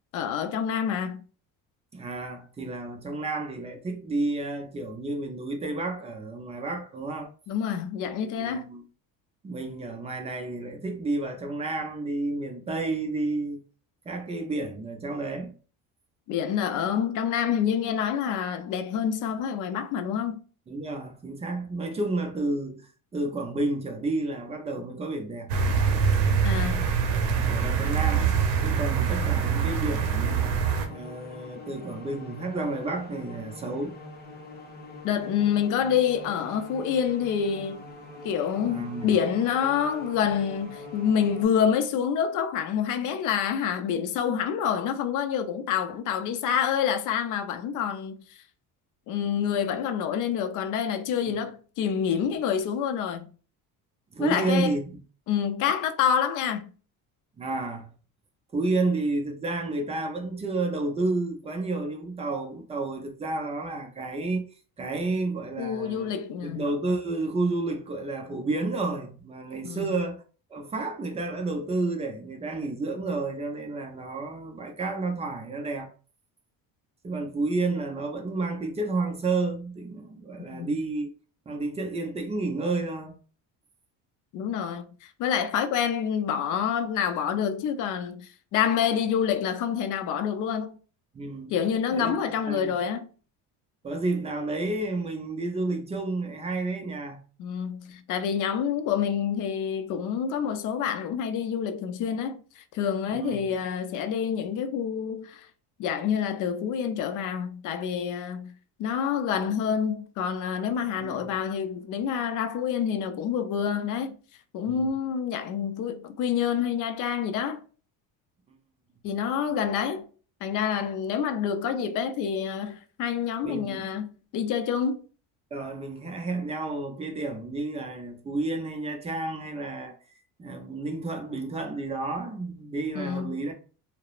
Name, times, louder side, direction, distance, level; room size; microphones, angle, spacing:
voice 1, 0.1-1.2 7.5-8.6 16.3-20.4 26.4-26.9 35.0-37.8 38.2-48.2 49.1-53.3 54.2-54.7 55.3-56.7 65.6-66.6 69.6-69.9 80.5-80.8 84.3-90.8 91.5-93.1 97.4-105.5 105.8-108.5 108.8-114.2 114.5-117.6 119.0-120.0 120.4-125.0 133.0-133.3, left 8 dB, 55° left, 0.5 m, -27 dB
voice 2, 1.9-7.3 8.2-8.9 9.4-13.6 14.1-15.6 20.7-25.5 27.5-28.4 28.6-30.6 30.8-34.0 38.6-39.1 51.3-51.4 54.1-55.0 57.4-57.9 58.5-64.4 64.8-66.2 66.4-70.2 70.5-75.9 77.0-81.1 81.5-83.2 91.1-91.5 91.9-92.7 93.8-97.2 103.1-103.6 111.0-111.3 114.7-114.9 123.4-123.9 125.5-130.0 130.4-133.5, right 2 dB, 15° right, 0.4 m, -31 dB
sound 1, 25.5-30.9, right 6 dB, 85° right, 0.6 m, -24 dB
sound 2, 28.7-41.5, left 2 dB, 25° left, 0.8 m, -44 dB
2.8 x 2.0 x 2.4 m
cardioid pair, 120°, 39 cm